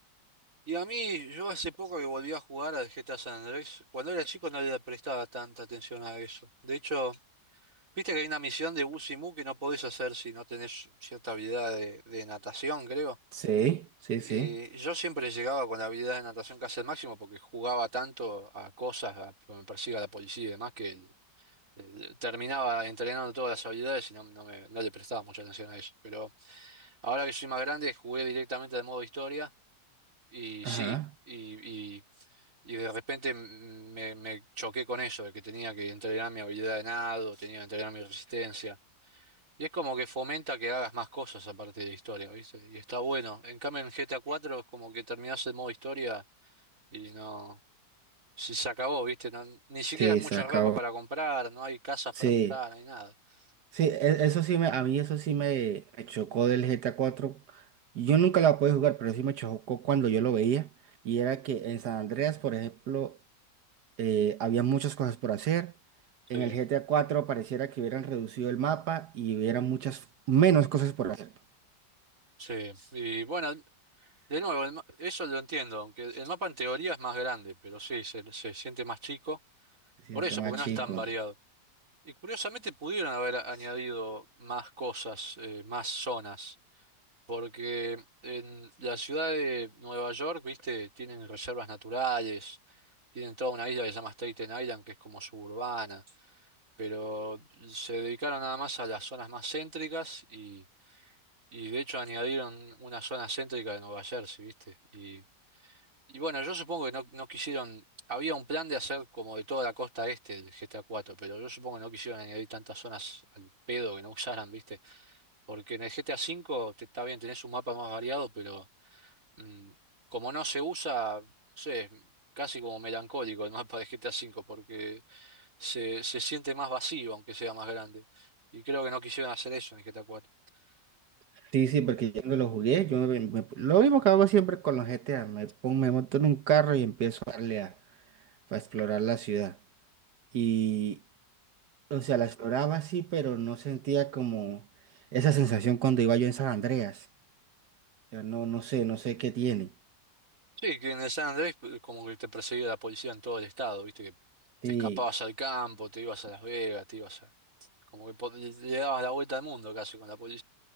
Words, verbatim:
Y a mí, yo hace poco que volví a jugar al G T A San Andrés. Cuando era chico no le prestaba tanta atención a eso. De hecho, viste que hay una misión de Bus y Mu que no podés hacer si no tenés cierta habilidad de, de natación, creo. Sí, sí, sí. Y yo siempre llegaba con la habilidad de natación casi al máximo porque jugaba tanto a cosas, a que me persiga la policía y demás, que el- el- terminaba entrenando todas las habilidades y no, no me- no le prestaba mucha atención a eso. Pero ahora que soy más grande, jugué directamente al modo historia y sí, Ajá. y, y- y de repente me, me choqué con eso, de que tenía que entrenar mi habilidad de nado, tenía que entrenar mi resistencia. Y es como que fomenta que hagas más cosas aparte de la historia, ¿viste? Y está bueno. En cambio en G T A cuatro es como que terminás el modo historia y no... Si se acabó, ¿viste? No, ni siquiera hay Sí, se mucha ropa acabó. para comprar, no hay casas para Sí, comprar, no hay nada. sí, e- eso sí me, a mí eso sí me, me chocó del G T A cuatro. Yo nunca la pude jugar, pero sí me chocó cuando yo lo veía. Y era que en San Andreas, por ejemplo, eh, había muchas cosas por hacer. En el Sí, G T A cuatro pareciera que hubieran reducido el mapa y hubieran muchas menos cosas por hacer. sí. Y bueno, de nuevo, el ma- eso lo entiendo, aunque el mapa en teoría es más grande, pero sí, se, se siente más chico. Se Por siente eso, más porque no es tan chico. variado. Y curiosamente pudieron haber añadido más cosas, eh, más zonas. Porque en la ciudad de Nueva York, viste, tienen reservas naturales, tienen toda una isla que se llama Staten Island, que es como suburbana, pero se dedicaron nada más a las zonas más céntricas y, y de hecho añadieron una zona céntrica de Nueva Jersey, viste. Y, y bueno, yo supongo que no, no quisieron, había un plan de hacer como de toda la costa este del G T A cuatro, pero yo supongo que no quisieron añadir tantas zonas al pedo que no usaran, viste. Porque en el G T A cinco te, está bien, tenés un mapa más variado, pero mm, como no se usa, no sé, es casi como melancólico el mapa de G T A cinco, porque se, se siente más vacío, aunque sea más grande. Y creo que no quisieron hacer eso en el G T A cuatro. Sí, sí, porque yo no lo jugué, yo me- me- lo mismo que hago siempre con los G T A, me pongo, me monto en un carro y empiezo a darle a, a explorar la ciudad. Y, o sea, la exploraba sí, pero no sentía como esa sensación cuando iba yo en San Andreas. O sea, no, no sé, no sé qué tiene. Sí, que en el San Andrés eh, como que te perseguía la policía en todo el estado, viste, que te Sí, escapabas al campo, te ibas a Las Vegas, te ibas a... Como que po- le le dabas la vuelta al mundo casi con la policía.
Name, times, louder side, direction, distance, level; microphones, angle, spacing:
voice 1, 0.7-7.2 8.0-13.2 14.2-21.1 21.8-29.5 30.3-31.0 31.3-32.0 32.6-38.8 39.1-39.2 39.6-46.2 46.9-47.6 48.4-53.1 66.3-66.6 72.4-73.6 74.3-79.4 80.1-81.3 82.0-86.6 87.3-92.6 93.1-96.0 96.8-100.6 100.9-101.0 101.5-105.2 105.6-105.7 106.1-107.8 108.1-115.2 115.5-118.6 118.9-119.7 120.1-121.3 121.6-122.0 122.4-130.2 150.6-154.1 154.6-157.3 157.9-160.4, right 2 dB, 50° right, 4.6 m, -36 dB
voice 2, 13.4-14.6 30.6-31.1 49.9-50.8 52.2-52.5 53.7-57.6 57.9-60.7 61.0-63.2 64.0-65.7 66.3-71.3 80.1-81.0 131.5-137.7 138.5-139.6 140.3-141.0 141.9-144.6 145.1-147.0 148.1-149.7 154.6-155.0, right 9 dB, 70° right, 1.6 m, -28 dB
omnidirectional pair, 1.9 m